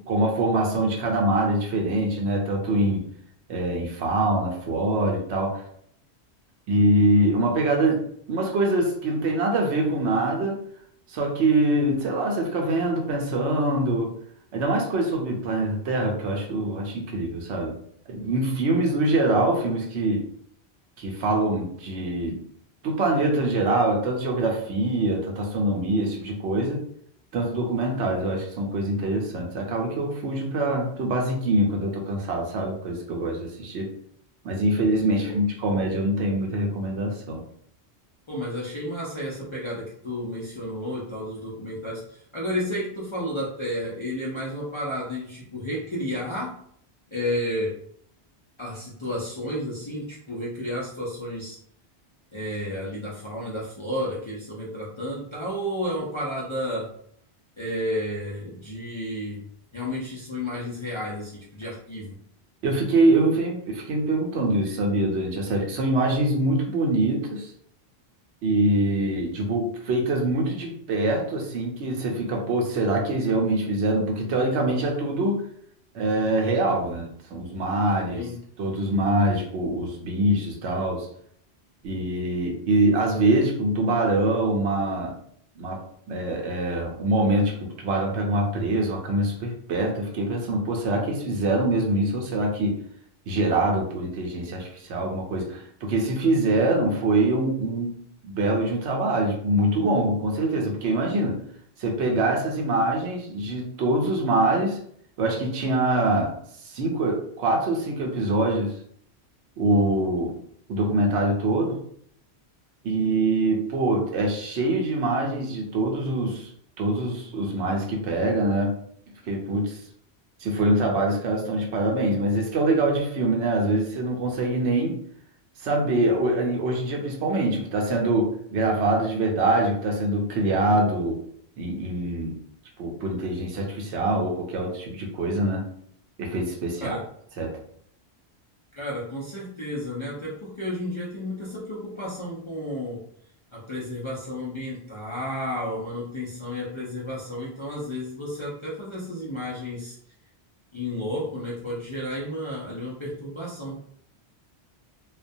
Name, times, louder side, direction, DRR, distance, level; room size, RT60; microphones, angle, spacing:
voice 1, 0.1-3.0 3.5-5.6 6.7-8.0 8.3-10.6 11.1-14.1 14.5-17.8 18.1-20.2 21.0-22.4 22.8-26.8 27.3-33.9 34.4-37.4 62.6-67.5 68.4-75.4 75.9-78.3 78.6-81.1 81.8-85.1 85.6-92.8 93.3-97.9 98.2-101.4 101.8-104.8 105.2-106.3 106.6-108.7 109.6-110.4 110.7-111.8 112.8-116.5 116.8-118.7 119.3-119.8 120.4-125.0 125.6-131.2 131.6-132.4 132.8-135.6 136.2-136.9 137.4-137.5, right 1 dB, 90° right, 1 dB, 0.9 m, -24 dB
voice 2, 35.1-35.4 38.3-46.6 47.1-47.8 48.6-51.6 52.3-56.9 57.6-59.5 59.7-62.2 78.0-78.4 136.8-137.1 138.8-143.1 143.5-150.0 150.7-153.7, left 1 dB, 50° left, -6 dB, 0.3 m, -32 dB
2.2 x 2.1 x 2.6 m, 0.65 s
omnidirectional pair, 1.1 m